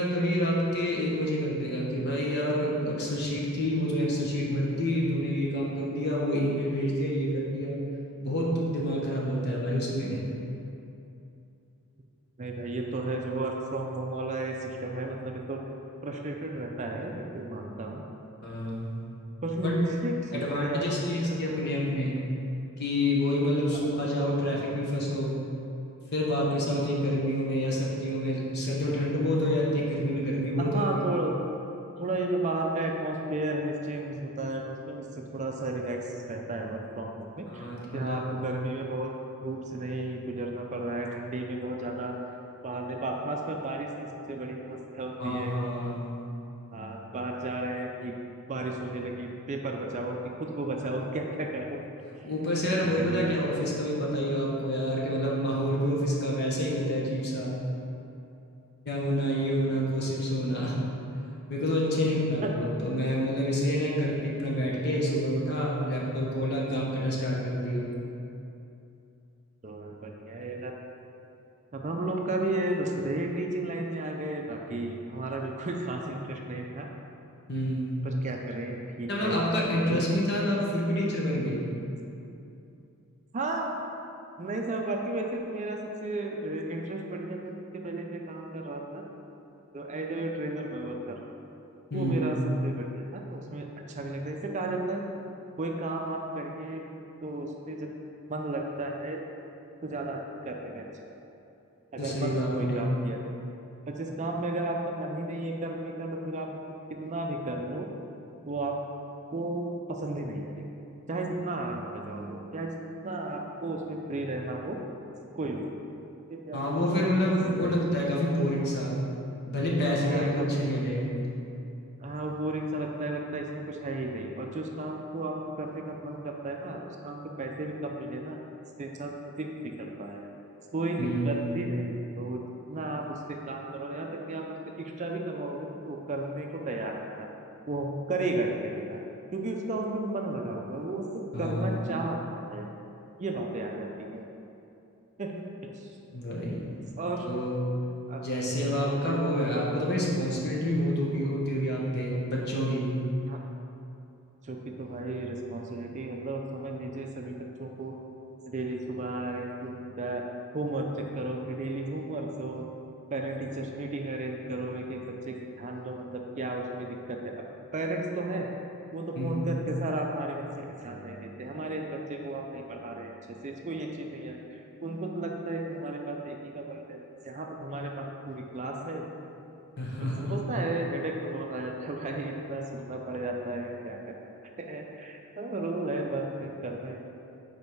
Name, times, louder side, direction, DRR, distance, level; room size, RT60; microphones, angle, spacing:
voice 1, 0.0-7.8 8.2-10.2 18.4-18.9 19.6-19.7 20.3-22.1 22.8-25.4 26.1-31.0 37.5-38.2 45.2-46.0 52.2-57.5 58.9-60.7 61.4-67.9 77.5-77.9 79.1-81.7 91.9-92.3 102.0-103.0 116.5-119.0 119.5-121.1 131.0-131.5 141.3-141.8 146.1-146.6 147.2-147.6 148.2-152.9 169.2-169.5 179.8-180.3, equal, 50° left, -3 dB, 1.0 m, -28 dB
voice 2, 12.4-15.6 16.0-18.0 19.4-20.9 21.2-21.3 30.6-31.4 32.0-37.7 37.9-42.2 42.6-45.5 46.7-48.1 48.5-51.8 52.8-53.3 59.6-59.8 62.4-62.5 69.6-70.7 71.7-76.9 78.0-79.4 79.9-80.0 83.3-83.7 84.4-89.0 89.7-91.2 91.9-95.0 95.6-96.9 97.2-97.9 98.3-99.2 99.8-101.2 101.9-103.5 103.9-106.5 106.9-107.9 108.4-108.8 109.3-110.6 111.1-112.7 113.0-114.8 115.3-115.6 116.3-116.8 117.4-117.8 120.1-120.7 122.0-128.4 128.8-130.3 130.7-132.4 132.7-137.3 137.7-139.0 139.3-141.1 141.4-142.7 143.2-144.3 145.2-145.9 146.9-147.3 148.1-148.2 148.6-149.2 153.3-153.4 154.4-158.0 158.5-160.2 160.5-162.7 163.1-167.3 167.7-168.5 168.9-177.0 177.2-179.1 180.2-184.1 184.6-187.0, right 2 dB, 35° right, 2 dB, 0.4 m, -34 dB
5.3 x 4.5 x 4.6 m, 2.7 s
head